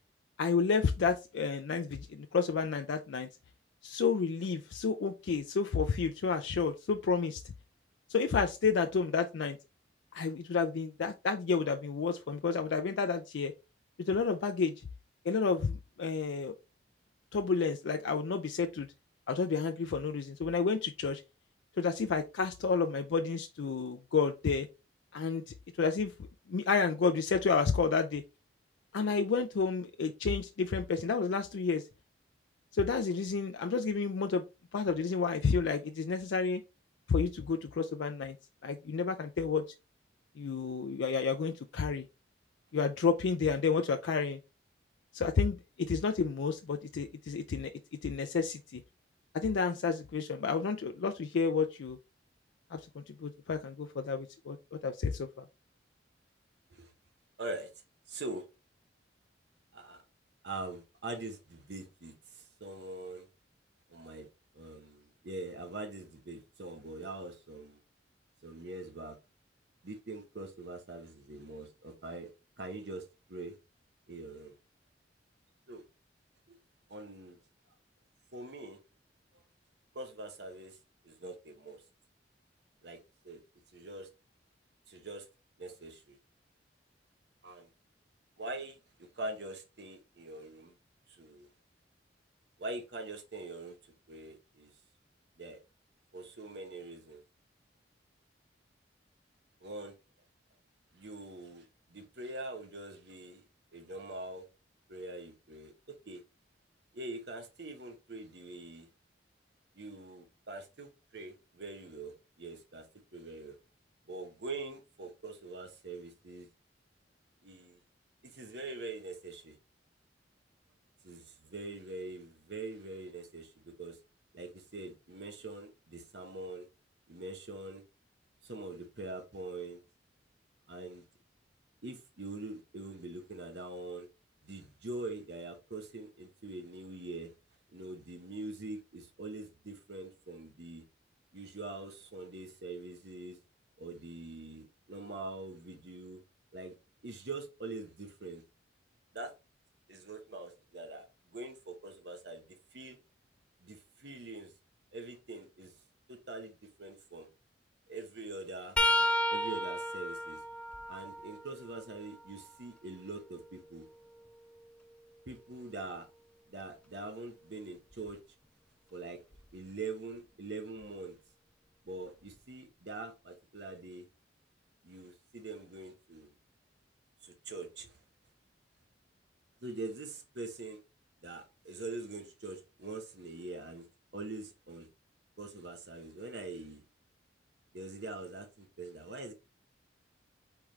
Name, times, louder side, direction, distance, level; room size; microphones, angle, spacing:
voice 1, 0.4-3.3 3.8-7.4 8.1-9.6 10.1-13.5 14.0-14.7 15.3-16.5 17.3-18.9 19.3-21.2 21.8-24.7 25.1-25.4 25.8-28.2 28.9-31.9 32.7-34.4 34.7-36.6 37.1-38.4 38.6-39.6 40.4-42.1 42.7-44.4 45.1-47.7 48.0-48.8 49.3-52.0 52.7-55.3, left 5 dB, 85° left, 0.4 m, -30 dB
voice 2, 57.4-57.7 58.1-58.4 59.7-60.0 60.4-63.3 63.9-64.3 64.5-67.8 68.4-69.2 69.8-72.3 72.6-73.6 74.1-74.6 75.7-75.8 76.5-76.6 76.9-77.4 78.3-78.8 79.3-79.4 79.9-80.8 81.0-81.8 82.8-83.0 83.2-83.4 83.7-84.1 84.9-85.3 85.6-86.2 87.4-87.7 88.4-90.7 91.1-91.5 92.6-93.8 94.1-94.7 95.4-95.6 96.1-97.2 99.6-99.9 100.9-103.4 103.7-104.5 104.9-106.2 106.9-108.9 109.8-112.8 113.1-113.6 114.1-116.5 117.4-117.8 118.2-119.5 121.0-124.0 124.3-126.7 127.1-127.8 128.4-129.8 130.7-131.0 131.8-134.1 134.4-137.3 137.7-140.8 141.3-143.4 143.8-146.2 146.5-146.7 147.0-148.4 149.1-149.3 149.9-153.0 153.6-154.5 154.9-155.7 156.1-157.3 157.9-158.8 159.3-160.4 160.9-163.8 165.3-166.1 166.5-168.2 168.9-169.2 169.5-171.2 171.8-174.0 174.8-176.3 177.2-178.0 179.6-180.8 181.2-183.9 184.1-184.9 185.4-186.8 187.7-189.3, right 2 dB, 65° right, 1.0 m, -43 dB
sound 1, 158.8-162.5 163.1-165.0 167.9-168.1 169.3-169.5 170.8-170.9, left 1 dB, 5° left, 0.4 m, -34 dB
4.6 x 3.6 x 3.1 m
head